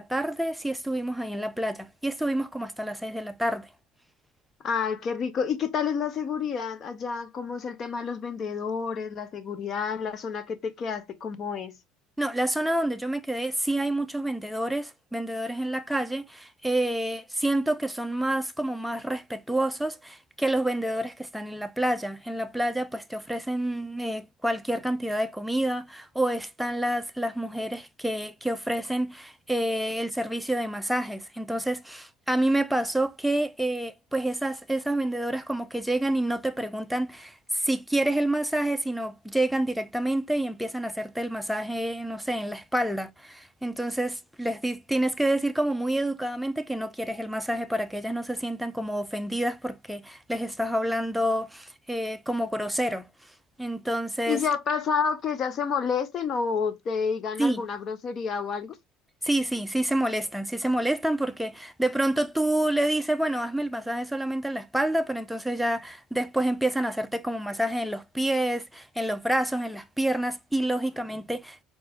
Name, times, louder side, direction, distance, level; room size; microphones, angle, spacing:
voice 1, 0.0-3.7 12.2-53.1 53.6-54.4 57.4-57.6 59.2-71.6, right 1 dB, ahead, 0.4 m, -28 dB
voice 2, 4.6-11.7 54.3-58.7, left 6 dB, 45° left, 0.8 m, -29 dB
4.2 x 2.2 x 3.4 m
supercardioid pair, 110°, 0 cm